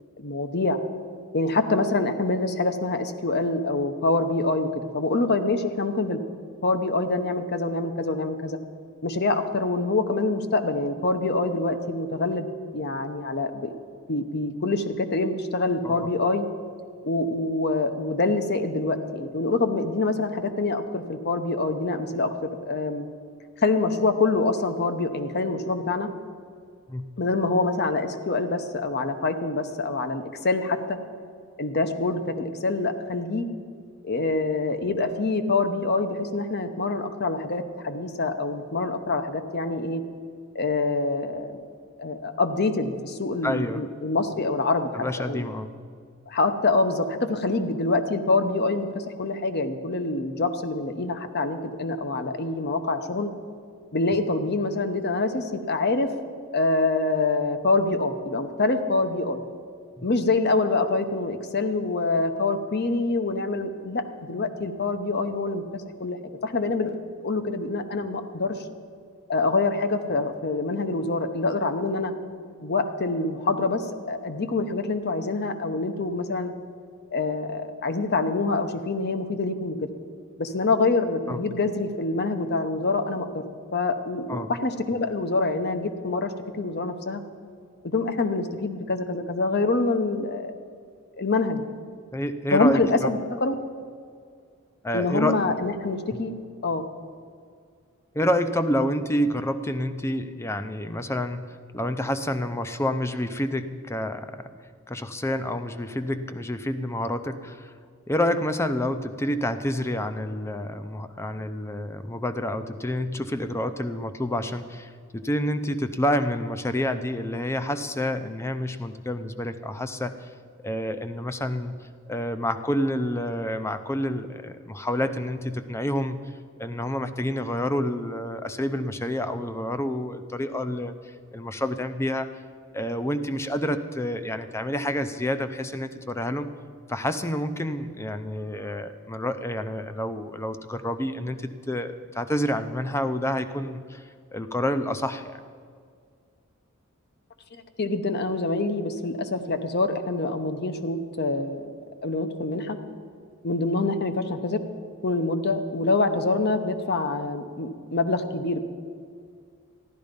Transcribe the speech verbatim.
المواضيع، يعني حتى مثلًا إحنا بندرس حاجة اسمها SQL أو Power BI وكده، فباقول له طيب ماشي إحنا ممكن بالPower BI ده نعمل كذا ونعمل كذا ونعمل كذا، مشاريع أكتر وإن هو كمان المستقبل، يعني الPower BI دلوقتي متغلب يعني على ب ب بكل الشركات تقريبًا بتشتغل Power BI و و وده اللي سائد دلوقتي، يعني بنقول له طب ادينا مثلًا حاجات تانية أكتر في الPower BI ادينا أمثلة أكتر، آمم، خلّي المشروع كله أصلًا Power BI يعني خلّي المشروع بتاعنا إمم. بدل ما هو مثلًا على SQL بس أو على Python بس أو على الExcel حتى الdashboard بتاعة الExcel لأ خلّيه آآ، يبقى فيه Power BI بحيث إن إحنا نتمرن أكتر على حاجات حديثة أو نتمرن أكتر على حاجات يعني إيه آآ، آآ updated في السوق ال أيوه. ال المصري أو العربي ما تبقاش حتى يعني، قديمة آه. حتى آه بالضبط، حتى في الخليج دلوقتي الPower BI مكتسح كل حاجة، يعني كل الjobs اللي بنلاقيها حتى على LinkedIn أو على أي مواقع شغل، بنلاقي طالبين مثلًا data analysis يبقى عارف آآ، Power BI يبقى محترف Power BI مش زي الأول بقى Python وExcel وPower Query ونعمل لأ، دلوقتي الPower BI هو اللي مكتسح كل حاجة، فإحنا بقينا بنقول له كده بنقول له أنا ما أقدرش أ أغيّر حاجة في في منهج الوزارة، اللي أقدر أعمله إن أنا وقت المحاضرة بس أ أدّيكم الحاجات اللي أنتم عايزينها أو اللي أنتم مثلًا آآ، عايزين تتعلموها أو شايفين إن هي مفيدة ليكم وكده، بس إن أنا أغيّر آه. تغيير جذري في المنهج بتاع الوزارة أنا ما أقدرش، ف آه. فإحنا اشتكينا بقى للوزارة، يعني أنا جيت في مرّة اشتكيت للوزارة نفسها، قُلت لهم إحنا بنستفيد بكذا، كذا، كذا، غيّروا لنا ال المنهج، إيه إيه فهُم رأيِك للأسف طب افتكروا آآ، إن إيه هُم رأ إن إحنا إمم. بنشتكي آه. إيه رأيِك طب لو أنتِ جرّبتِ إن أنتِ يعني مثلًا لو أنتِ حاسة إن المشروع مش بيفيدِك ك كشخصيًا أو مش بيفيدِك مش بيفيد مهاراتِك، إيه رأيِك مثلًا لو تبتدي تعتذري عن المه عن المبادرة أو تبتدي إن أنتِ تشوفي الإجراءات المطلوبة عشان تبتدي إن أنتِ تطلعي من المشاريع دي اللي هي حاسة إن هي مش منتجة بالنسبة لِك أو حاسة آآ، إن مثلًا آآ، مع كل ال مع كل المحاولات إن أنتِ تقنعيهم إن هُم محتاجين يغيّروا ال أساليب المشاريع أو يغيّروا الطريقة اللي المشروع بيتعمل بيها آآ، وأنتِ مش قادرة ت يعني تعملي حاجة زيادة بحيث إن أنتِ تورّيها لهم، فحاسس إن ممكن يعني من رأ يعني لو لو تجرّبي إن أنتِ ت تعتذري عن منها وده هيكون القرار الأصح يعني. فكّرت فيها كتير جدًا أنا وزمايلي، بس للأسف الاعتذار إحنا بنبقى ماضيين شروط قبل ما ندخل منحة، من ضمنها إن إحنا ما ينفعش نعتذر طول المدة، ولو اعتذرنا بندفع م مبلغ كبير.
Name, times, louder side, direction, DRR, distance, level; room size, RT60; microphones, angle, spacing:
voice 1, 0.2-0.8 1.3-6.2 6.6-8.6 9.0-13.7 14.1-16.4 17.0-22.3 22.6-23.0 23.6-26.1 27.2-31.0 31.6-33.5 34.0-40.0 40.5-41.6 42.0-45.5 46.3-53.3 53.9-56.1 56.5-59.4 60.0-68.6 69.3-72.1 72.6-76.5 77.1-79.9 80.4-83.4 83.7-87.2 87.8-90.6 91.2-91.7 92.5-93.6 94.9-96.3 96.6-96.9 147.8-151.7 152.0-152.8 153.4-154.6 155.0-158.6, left 3 dB, 50° left, 8 dB, 0.9 m, -25 dB
voice 2, 43.4-43.9 44.9-45.7 60.0-60.1 81.3-81.4 84.3-84.5 92.1-93.1 94.8-95.4 96.1-96.2 98.1-101.4 101.7-104.5 104.9-107.7 108.1-120.3 120.6-121.8 122.1-126.3 126.6-132.3 132.7-136.5 136.9-144.0 144.3-145.4, left 1 dB, 10° left, 10 dB, 0.6 m, -28 dB
14.0 x 12.0 x 5.2 m, 2.1 s
head